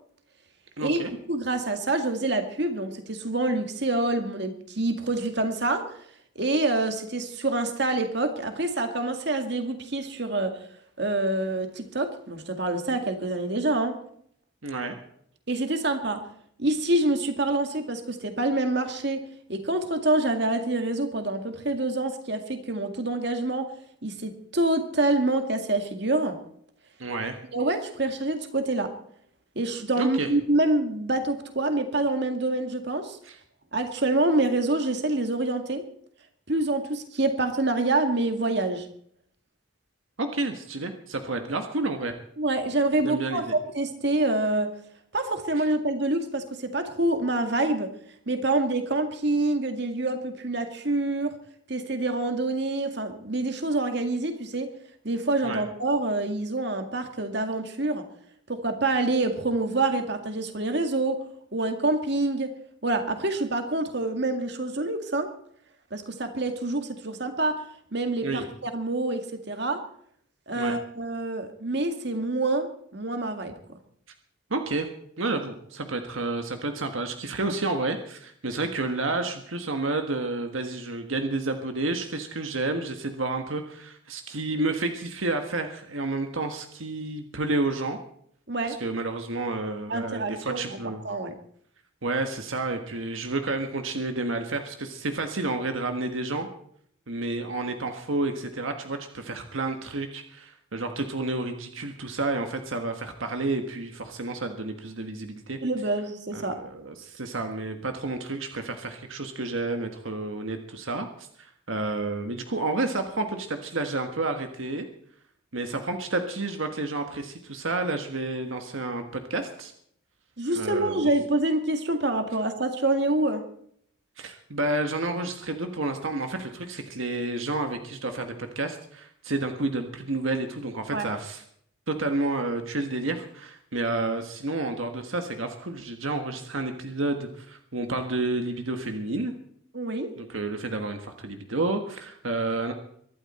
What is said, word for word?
Et du OK. coup, grâce à ça, je faisais la pub, donc c'était souvent Luxéol, bon, des petits produits comme ça. Et euh, c'était sur Insta à l'époque. Après, ça a commencé à se dégoupiller sur euh, euh, TikTok. Donc, je te parle de ça il y a quelques années déjà, hein. Ouais. Et c'était sympa. Ici, je me suis pas relancée parce que c'était pas le même marché et qu'entre-temps, j'avais arrêté les réseaux pendant à peu près deux ans, ce qui a fait que mon taux d'engagement, il s'est totalement cassé la figure. Ouais. Et ouais, je pourrais rechercher de ce côté-là. Et je suis dans le OK. même bateau que toi, mais pas dans le même domaine, je pense. Actuellement, mes réseaux, j'essaie de les orienter plus dans tout ce qui est partenariat, mais voyage. OK, stylé. Ça pourrait être grave cool en vrai. Ouais, j'aimerais J'aime bien beaucoup en l'idée. fait tester, euh, pas forcément les hôtels de luxe parce que c'est pas trop ma vibe, mais par exemple des campings, des lieux un peu plus nature, tester des randonnées, enfin, mais des choses organisées, tu sais. Des fois, j'entends Ouais. encore, euh, ils ont un parc d'aventure, pourquoi pas aller euh, promouvoir et partager sur les réseaux, ou un camping. Voilà, après, je suis pas contre euh, même les choses de luxe, hein, parce que ça plaît toujours, c'est toujours sympa, même les parcs Oui. thermaux, et cetera. Euh, Ouais. euh, mais c'est moins, moins ma vibe, quoi. Ok, ouais, j'avoue, ça peut être, euh, ça peut être sympa. Je kifferais aussi en vrai, mais c'est vrai que là, je suis plus en mode, euh, vas-y, je gagne des abonnés, je fais ce que j'aime, j'essaie de voir un peu ce qui me fait kiffer à faire et en même temps ce qui plaît aux gens. Parce que Ouais, malheureusement, euh, voilà, des fois, l'interaction tu est peux. important, ouais. Ouais, c'est ça. Et puis, je veux quand même continuer d'aimer à le faire parce que c'est facile en vrai de ramener des gens, mais en étant faux, et cetera, tu vois, tu peux faire plein de trucs, genre te tourner au ridicule, tout ça, et en fait, ça va faire parler, et puis forcément, ça va te donner plus de C'est le visibilité. buzz, c'est ça. Euh, c'est ça, mais pas trop mon truc. Je préfère faire quelque chose que j'aime, être euh, honnête, tout ça. Euh, mais du coup, en vrai, ça prend petit à petit. Là, j'ai un peu arrêté, mais ça prend petit à petit. Je vois que les gens apprécient tout ça. Là, je vais lancer un podcast. Justement, Euh, j'allais te poser une question par rapport à ça. Tu en es où? euh Bah, j'en ai enregistré deux pour l'instant, mais en fait, le truc, c'est que les gens avec qui je dois faire des podcasts, tu sais, d'un coup, ils donnent plus de nouvelles et tout, donc en fait, ça a Ouais. f- totalement euh, tué le délire. Mais euh, sinon, en dehors de ça, c'est grave cool. J'ai déjà enregistré un épisode où on parle de libido féminine, Oui. donc euh, le fait d'avoir une forte libido. Euh,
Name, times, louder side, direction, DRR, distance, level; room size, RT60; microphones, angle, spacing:
voice 1, 0.8-1.1 14.6-14.9 27.0-27.4 30.0-30.3 33.2-33.4 40.2-42.2 43.0-43.4 55.4-55.6 68.2-68.5 70.5-70.8 74.5-74.9 75.2-88.0 88.7-91.0 92.0-96.5 97.1-105.6 106.3-114.9 115.5-119.7 120.6-121.1 124.2-131.4 131.9-139.3 140.2-142.7, right 2 dB, 75° right, 5 dB, 1.5 m, -30 dB
voice 2, 1.3-5.8 6.4-10.5 11.0-14.0 15.5-16.2 16.6-19.2 19.5-23.7 24.0-26.4 27.5-28.9 29.6-33.2 33.7-35.8 36.5-38.9 42.4-44.7 45.1-47.9 48.3-51.3 51.7-54.7 55.0-58.1 58.5-61.2 61.5-62.5 62.8-65.3 65.9-67.6 67.9-69.8 70.5-73.5 88.5-88.8 89.9-90.8 91.0-91.4 105.6-106.6 120.4-123.4 130.9-131.1 139.7-140.1, right 2 dB, 55° right, 6 dB, 2.0 m, -26 dB
23.5 x 12.0 x 4.3 m, 0.66 s
head